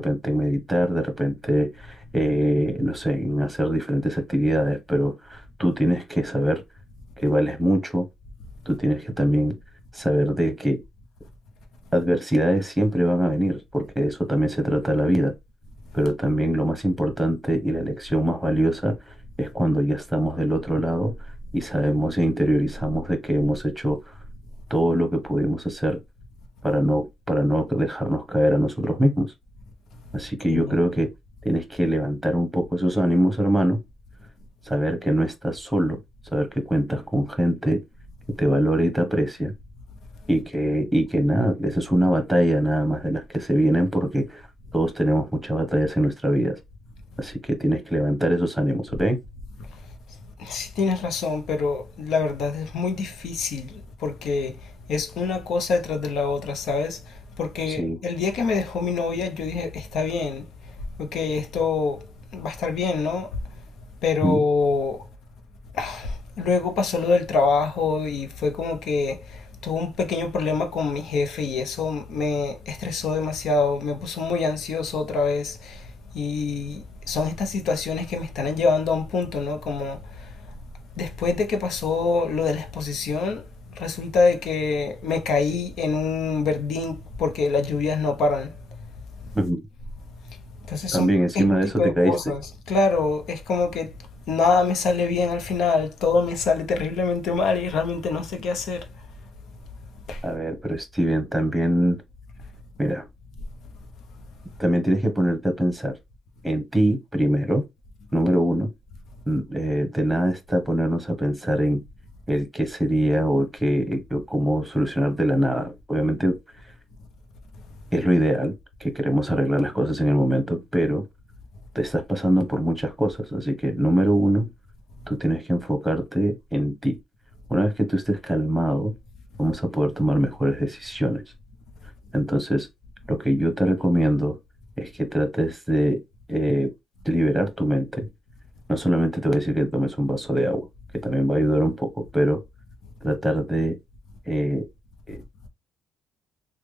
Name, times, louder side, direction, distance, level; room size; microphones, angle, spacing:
voice 1, 0.0-6.6 7.2-8.0 8.7-9.6 9.9-10.8 11.9-15.3 15.9-18.9 19.4-21.1 21.5-24.2 24.7-26.0 26.6-29.3 30.1-31.1 31.4-33.8 34.7-36.0 36.3-37.8 38.4-39.5 40.3-44.4 44.7-46.6 47.2-49.2 57.7-58.0 64.2-64.4 89.3-89.6 90.9-92.1 100.2-102.0 102.8-103.0 104.6-105.9 106.4-107.6 108.1-108.7 109.3-111.8 112.3-116.4 117.9-118.5 118.8-121.0 121.7-124.5 125.1-127.0 127.5-128.9 129.4-131.2 132.1-132.7 133.1-134.4 134.8-136.0 136.3-136.7 137.0-138.1 138.7-140.7 141.0-142.4 143.0-143.8 144.3-144.7 145.1-145.2, equal, 5° right, 1.0 m, -23 dB
voice 2, 30.5-30.8 50.4-60.4 61.0-62.1 62.3-63.3 64.0-65.0 65.7-75.9 76.1-80.3 81.0-88.6 90.7-91.1 91.3-93.9 94.3-98.9 100.1-100.2, left 4 dB, 75° left, 0.8 m, -25 dB
3.2 x 2.3 x 3.2 m
cardioid pair, 90°, 0 cm